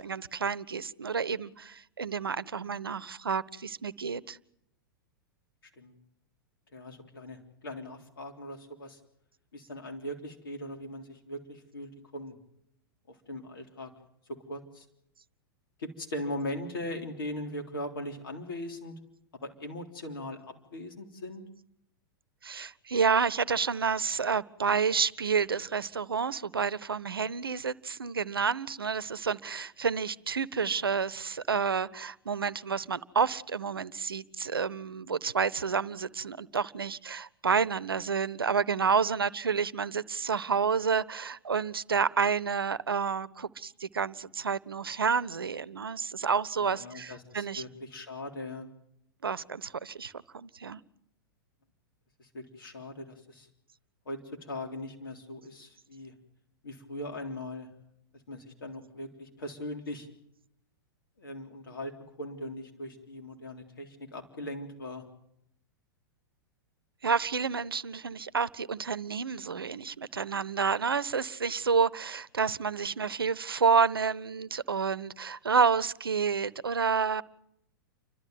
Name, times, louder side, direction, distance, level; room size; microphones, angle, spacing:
voice 1, 0.0-4.4 22.4-47.6 49.2-50.8 67.0-77.2, right 6 dB, 85° right, 0.8 m, -29 dB
voice 2, 6.7-9.0 9.5-12.4 13.1-13.9 14.5-14.9 15.8-18.9 19.4-21.4 46.6-48.7 52.2-53.5 54.1-56.1 56.6-57.7 58.3-60.1 61.2-61.9 62.2-65.1, left 1 dB, 75° left, 3.6 m, -40 dB
30.0 x 12.5 x 9.4 m
hypercardioid pair, 105°, 12 cm